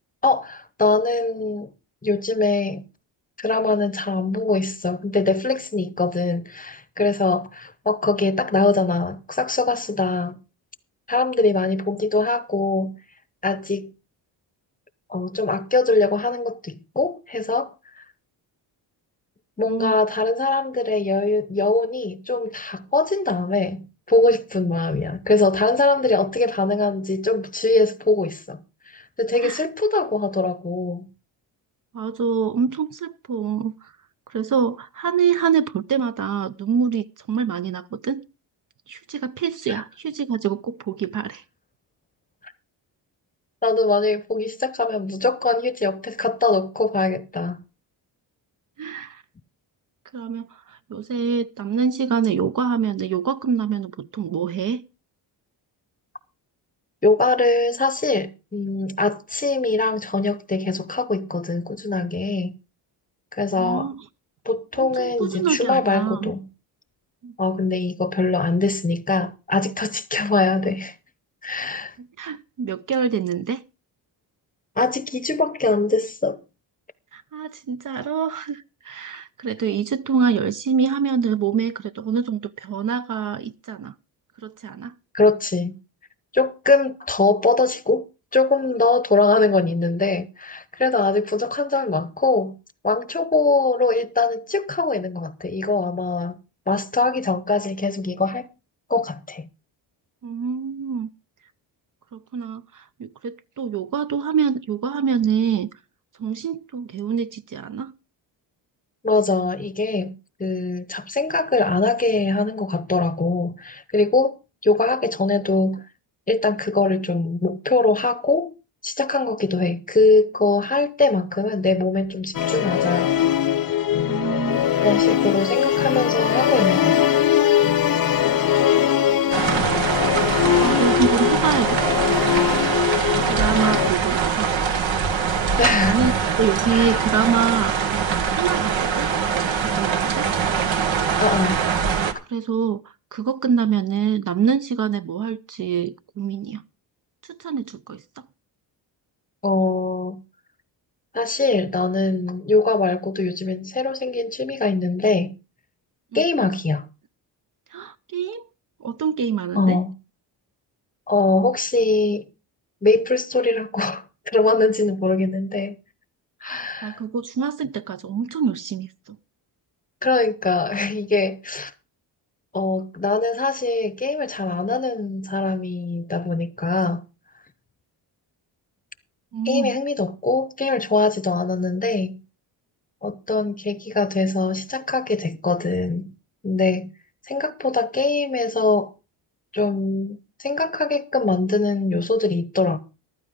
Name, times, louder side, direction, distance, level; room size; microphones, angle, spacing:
voice 1, 0.2-1.7 2.0-2.8 3.4-10.4 11.1-13.0 13.4-13.9 15.1-17.7 19.6-28.6 28.9-31.1 43.6-47.6 57.0-62.5 63.3-63.9 64.5-66.5 67.4-70.9 71.4-71.9 74.8-76.4 85.1-85.8 86.3-88.0 88.3-92.5 92.8-96.4 96.7-98.5 98.9-99.5 109.0-110.1 110.4-114.4 114.6-115.8 116.3-118.5 118.8-123.1 124.8-127.2 135.6-136.2 136.7-137.0 141.2-141.7 149.4-150.2 151.1-155.4 156.1-156.8 159.5-159.9 161.1-162.2 162.8-165.8 166.4-167.0 170.0-171.7 172.5-177.0 179.4-182.2 183.0-186.1 186.4-186.9 187.3-188.9 189.5-192.8, left 3 dB, 20° left, 0.8 m, -22 dB
voice 2, 31.9-33.7 34.3-38.2 38.9-41.4 48.8-49.2 50.1-54.8 63.6-64.0 64.8-66.3 67.2-67.3 72.0-73.6 77.1-83.9 84.4-84.9 100.2-101.1 102.1-105.7 106.2-107.9 124.0-124.6 129.1-130.0 130.4-132.3 133.3-134.5 135.8-136.1 136.4-140.3 142.3-142.8 143.1-146.6 147.3-148.0 156.1-156.2 157.7-158.5 158.8-159.8 166.4-169.2 179.3-179.8, right 7 dB, 45° right, 0.6 m, -25 dB
Musical instrument, 122.3-133.9, left 10 dB, 50° left, 0.8 m, -20 dB
sound 1, 129.3-142.1, right 6 dB, 80° right, 1.5 m, -23 dB
14.5 x 12.0 x 3.7 m
cardioid pair, 85°, 45 cm